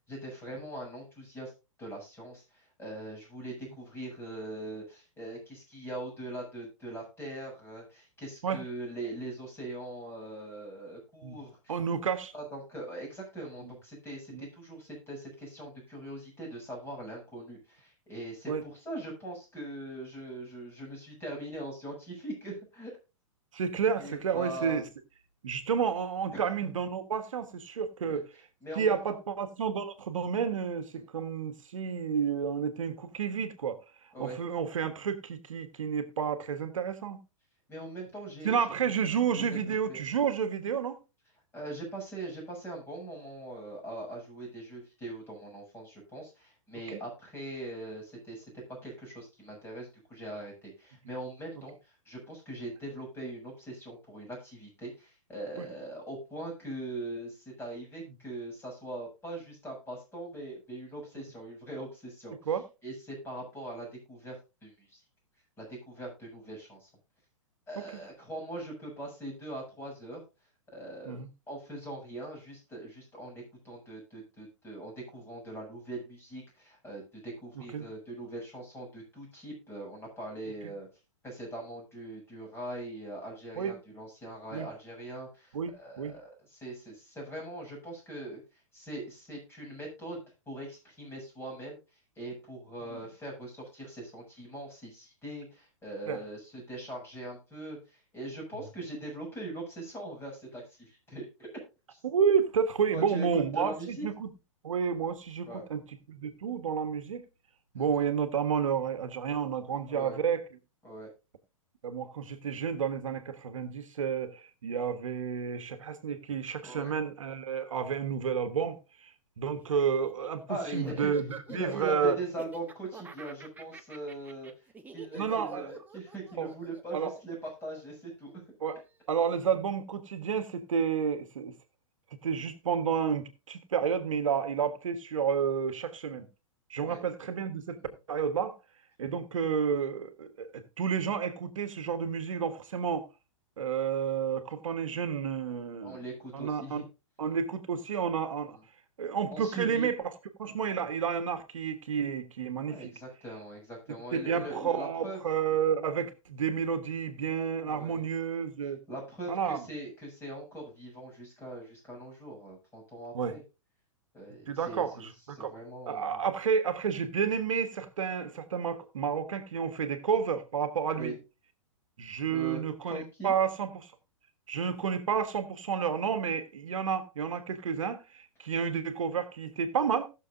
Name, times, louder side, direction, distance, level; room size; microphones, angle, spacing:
voice 1, 0.1-1.5 1.8-11.8 12.3-22.9 24.0-24.8 26.3-26.5 28.0-28.2 28.6-29.2 31.0-31.1 34.1-34.4 37.7-38.6 39.4-40.0 41.5-62.3 62.8-65.0 65.6-66.9 67.7-70.2 70.7-80.9 81.2-88.4 88.7-90.2 90.5-91.8 92.2-101.5 101.9-102.0 102.9-104.1 105.5-105.6 107.8-108.0 109.9-110.2 110.8-111.1 116.6-116.9 120.5-121.1 121.5-124.5 124.9-128.4 136.8-137.0 145.8-146.8 148.5-148.6 149.3-149.9 150.8-150.9 152.6-155.2 157.6-158.0 158.9-163.4 164.1-165.1 165.4-166.2 171.0-171.2 172.3-172.6 172.9-173.3, right 1 dB, 15° left, 7.3 m, -41 dB
voice 2, 11.7-12.3 13.6-13.7 14.3-14.5 18.5-18.6 23.5-24.8 25.4-28.3 28.7-33.8 34.2-37.2 38.4-41.0 62.5-62.6 71.1-71.3 77.7-77.8 83.6-83.7 84.5-84.7 85.5-86.1 92.9-93.0 96.1-96.2 102.0-104.3 104.6-105.8 106.1-107.2 107.7-110.4 111.8-118.8 119.0-119.1 119.4-122.2 125.2-125.7 126.4-126.5 126.9-127.1 128.6-128.8 129.1-131.5 132.2-136.3 136.7-137.8 138.1-138.5 139.0-143.1 143.6-146.0 146.3-146.8 147.2-148.6 149.0-149.9 150.4-152.9 154.1-158.8 159.3-159.6 163.1-163.3 164.5-165.5 165.9-171.2 172.0-173.9 174.5-180.1, right 7 dB, 70° right, 1.4 m, -30 dB
Laughter, 119.9-128.3, right 3 dB, 10° right, 1.0 m, -48 dB
19.0 x 6.7 x 2.7 m
hypercardioid pair, 110°, 17 cm